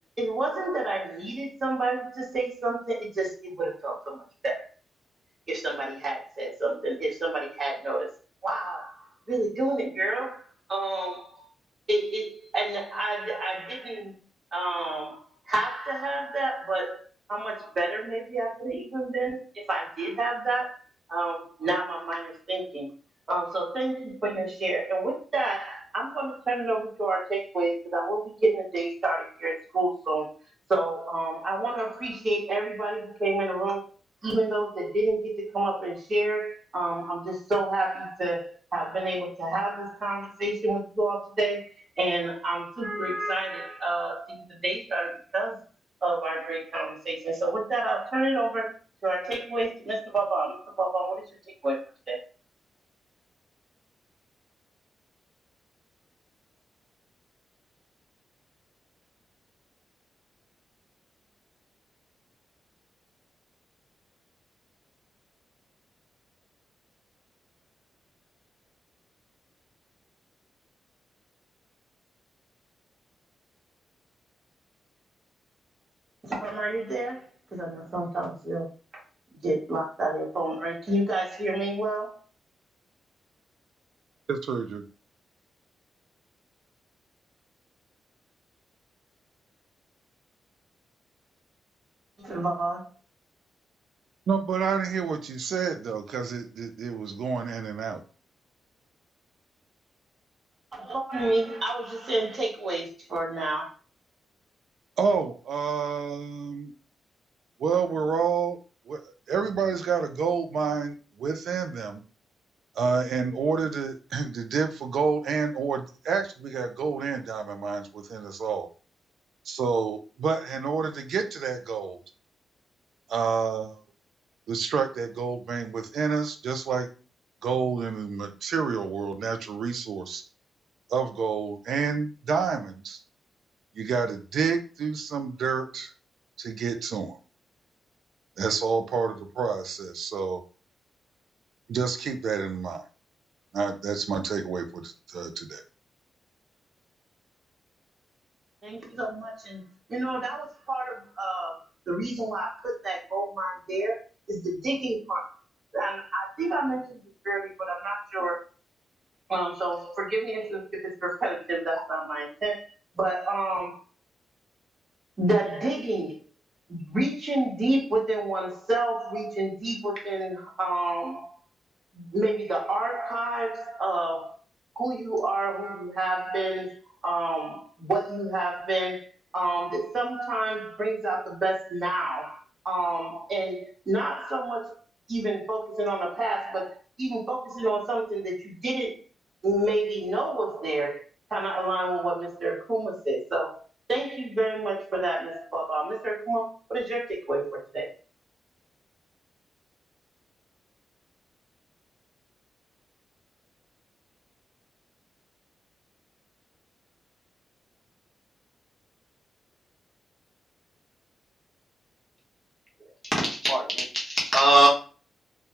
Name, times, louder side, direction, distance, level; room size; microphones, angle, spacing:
voice 1, 0.2-4.7 5.5-8.1 8.4-11.4 11.9-14.1 14.5-17.0 17.3-20.8 21.1-22.9 23.3-30.3 30.7-33.9 34.2-45.6 46.0-48.7 49.0-51.2 51.6-51.8 52.1-52.2 76.2-77.2 77.5-78.6 79.4-82.2 92.2-92.9 100.7-103.7 148.6-149.6 149.9-151.5 151.9-154.0 154.3-155.2 155.7-158.4 159.3-162.6 162.9-163.8 165.2-166.2 166.7-171.3 171.9-174.3 174.8-176.8 177.0-179.1 179.3-184.7 185.1-189.0 189.4-191.0 191.3-193.6 193.9-197.9, right 2 dB, 35° right, 1.0 m, -29 dB
voice 2, 84.3-84.8 94.3-98.0 105.0-106.7 107.6-108.6 108.9-109.0 109.3-112.0 112.8-118.7 119.5-122.0 123.1-123.8 124.5-126.9 127.4-130.2 130.9-133.0 133.8-135.9 136.4-137.2 138.4-140.4 141.7-142.8 143.5-145.6, right 5 dB, 70° right, 0.4 m, -29 dB
voice 3, 213.2-214.7, right 1 dB, ahead, 0.9 m, -21 dB
2.2 x 2.1 x 2.9 m
wide cardioid pair, 130°, 0 cm